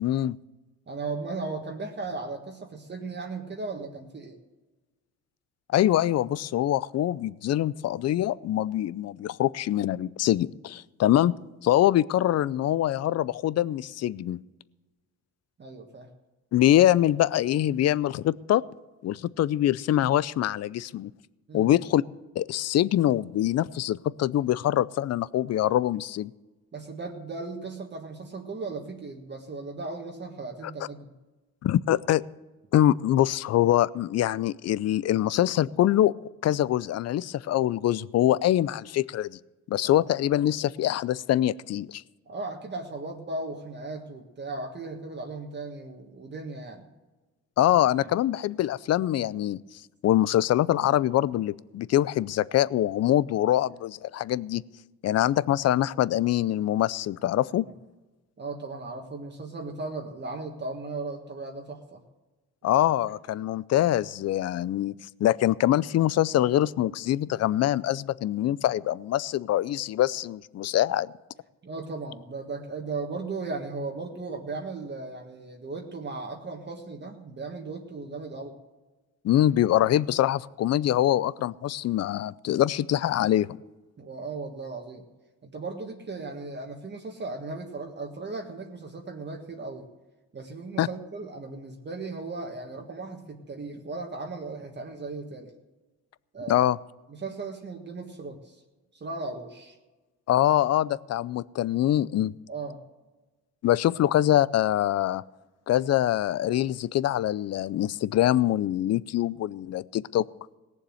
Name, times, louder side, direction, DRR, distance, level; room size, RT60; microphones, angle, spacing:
voice 1, 0.0-0.4 5.7-11.3 11.6-14.4 16.5-18.6 19.0-21.1 21.5-22.0 22.4-26.3 31.6-32.2 32.7-36.1 36.4-39.4 39.7-42.0 47.6-49.6 50.0-54.6 55.0-57.7 62.6-64.9 65.2-71.1 79.2-83.5 90.8-90.9 96.5-96.8 100.3-102.3 103.6-105.2 105.7-110.3, left 12 dB, 50° left, 20 dB, 0.5 m, -24 dB
voice 2, 0.9-4.4 15.6-16.1 21.5-21.7 26.7-31.1 39.8-40.1 42.3-46.9 48.0-48.1 57.6-57.7 58.4-62.0 71.6-78.6 84.0-85.1 85.4-89.9 90.3-95.5 96.3-96.7 97.1-98.6 98.9-99.8 102.5-102.8, right 3 dB, 35° right, 2 dB, 1.6 m, -37 dB
18.0 x 7.2 x 7.8 m, 1.2 s
cardioid pair, 105°, 33 cm